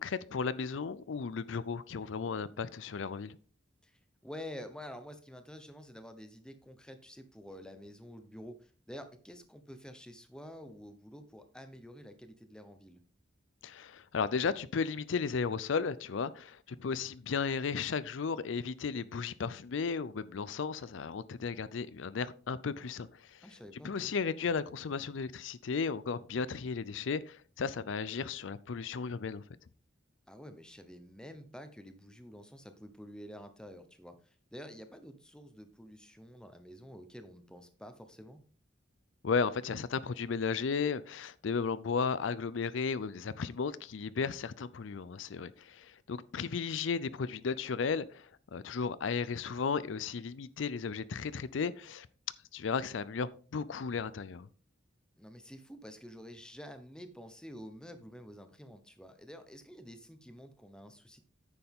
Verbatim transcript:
Crête pour la maison ou le bureau qui ont vraiment un impact sur l'air en ville? Ouais, moi, alors moi, ce qui m'intéresse justement, c'est d'avoir des idées concrètes, tu sais, pour euh, la maison ou le bureau. D'ailleurs, qu'est-ce qu'on peut faire chez soi ou au boulot pour améliorer la qualité de l'air en ville? Alors déjà, tu peux limiter les aérosols, tu vois. Tu peux aussi bien aérer chaque jour et éviter les bougies parfumées ou même l'encens. Ça, ça va vraiment t'aider à garder un air un peu plus sain. Ah, je savais Tu pas, peux ok. aussi réduire la consommation d'électricité ou encore bien trier les déchets. Ça, ça va agir sur la pollution urbaine en fait. Ah ouais, mais je savais même pas que les bougies ou l'encens, ça pouvait polluer l'air intérieur, tu vois. D'ailleurs, il n'y a pas d'autres sources de pollution dans la maison auxquelles on ne pense pas forcément? Ouais, en fait, il y a certains produits ménagers, euh, des meubles en bois agglomérés ou même des imprimantes qui libèrent certains polluants, hein, c'est vrai. Donc privilégier des produits naturels, heu, toujours aérer souvent et aussi limiter les objets très traités, tu verras que ça améliore beaucoup l'air intérieur. Non, mais c'est fou parce que j'aurais jamais pensé aux meubles ou même aux imprimantes, tu vois. Et d'ailleurs, est-ce qu'il y a des signes qui montrent qu'on a un souci?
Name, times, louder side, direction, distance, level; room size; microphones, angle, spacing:
voice 1, 0.0-3.4 13.6-23.4 23.8-29.4 39.2-52.1 52.5-54.5, left 5 dB, 80° left, 0.5 m, -34 dB
voice 2, 4.2-13.0 23.4-24.1 30.3-38.4 55.2-61.2, equal, 5° left, 0.9 m, -49 dB
9.6 x 6.8 x 3.6 m
head